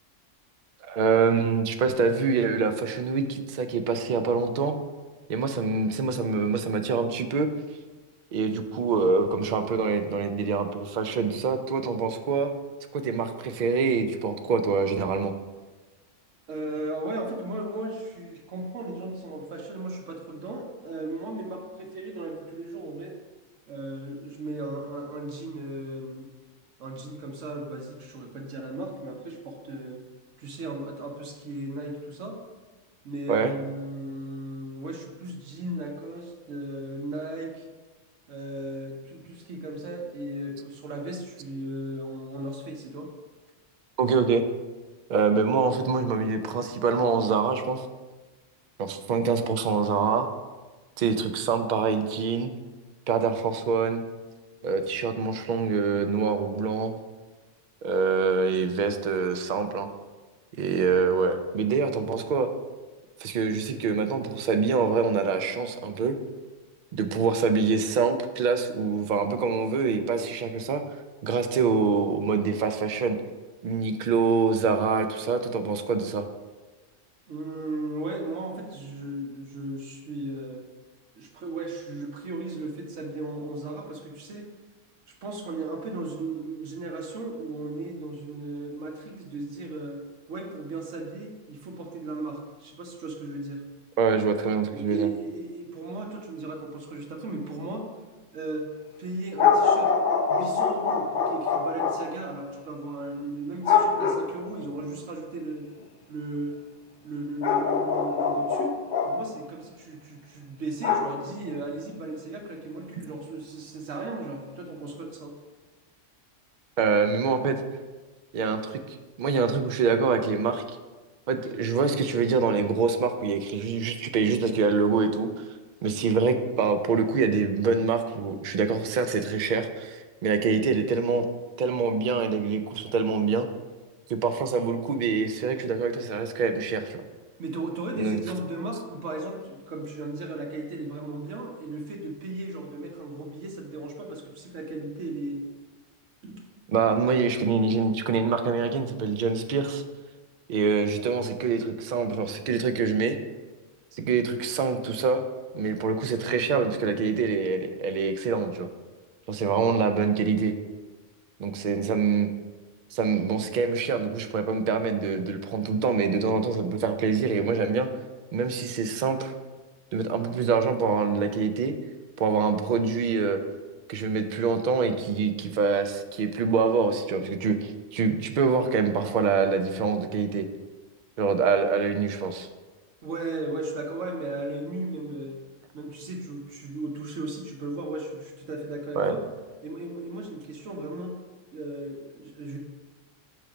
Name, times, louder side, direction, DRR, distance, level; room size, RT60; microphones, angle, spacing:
voice 1, 0.8-4.8 5.3-7.5 8.3-12.5 12.9-15.3 33.3-33.5 44.0-44.4 45.1-47.9 48.8-50.3 51.0-52.5 53.1-54.0 54.6-56.9 57.8-59.9 60.6-62.5 63.2-66.2 66.9-70.8 71.2-73.2 73.6-76.2 94.0-95.1 116.8-117.6 118.3-120.8 121.3-125.4 125.8-131.3 131.6-133.5 134.1-137.0 138.0-138.2 146.7-149.8 150.5-153.2 153.9-155.2 155.5-158.7 159.3-160.5 161.4-162.3 162.9-167.9 168.3-169.3 169.9-171.7 172.2-173.4 173.9-180.4 181.2-182.5 188.9-189.2, right 5 dB, 65° right, 7 dB, 0.4 m, -25 dB
voice 2, 16.5-23.2 23.7-26.3 26.8-30.0 30.4-32.4 33.0-37.7 38.3-43.1 77.3-80.6 81.1-84.5 85.1-90.0 90.3-93.7 94.7-97.9 98.3-98.7 99.0-99.9 100.3-105.7 106.1-106.6 107.0-108.8 109.0-115.3 126.5-126.6 137.4-145.4 146.2-146.5 183.0-185.4 185.7-189.2 189.6-191.2 191.5-192.6, right 2 dB, 80° right, 1 dB, 1.3 m, -36 dB
sound 1, 99.4-102.0 103.6-104.5 107.4-109.2 110.8-111.5, left 5 dB, 55° left, 0.7 m, -24 dB
6.7 x 3.1 x 4.9 m, 1.3 s
omnidirectional pair, 1.3 m